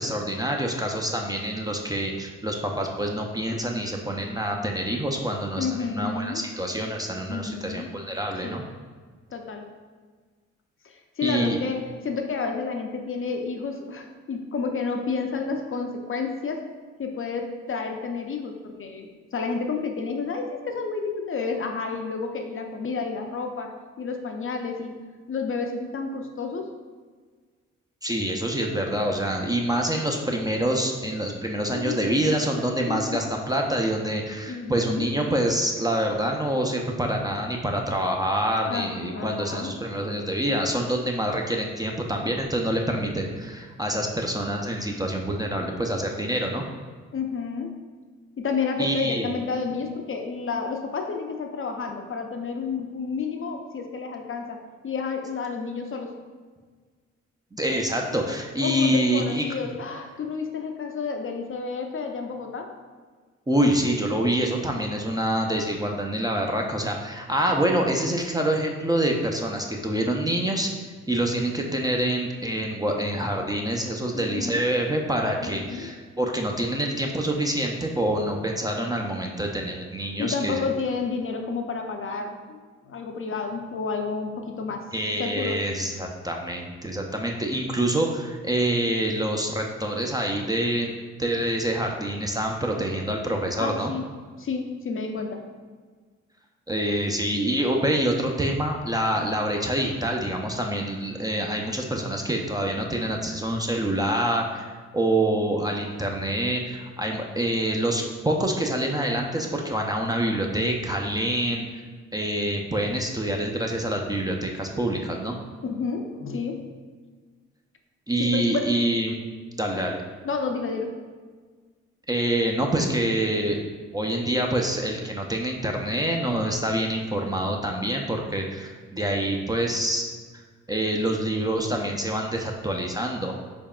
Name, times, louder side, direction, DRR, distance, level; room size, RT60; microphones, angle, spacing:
voice 1, 0.0-8.6 11.2-11.6 28.0-46.7 48.8-49.3 57.5-59.4 63.5-70.7 71.1-80.6 84.9-90.9 91.2-93.9 96.7-111.8 112.1-115.4 118.1-119.2 119.6-120.0 122.1-123.6 123.9-130.0 130.3-130.4 130.7-133.4, right 1 dB, 10° right, 1 dB, 0.4 m, -26 dB
voice 2, 5.6-6.4 7.3-7.9 8.4-8.6 9.3-9.7 10.8-16.7 17.0-24.9 25.3-26.7 31.7-32.2 32.9-33.2 34.4-35.1 38.6-39.8 47.1-47.7 48.4-54.6 54.8-56.1 58.6-62.7 74.1-74.7 75.4-75.9 80.2-82.6 82.9-84.9 85.2-85.6 93.6-95.5 97.8-97.9 115.6-116.6 118.2-118.7 120.2-121.0, left 4 dB, 40° left, 3 dB, 0.5 m, -30 dB
4.0 x 3.5 x 2.3 m, 1.5 s
supercardioid pair, 45°, 32 cm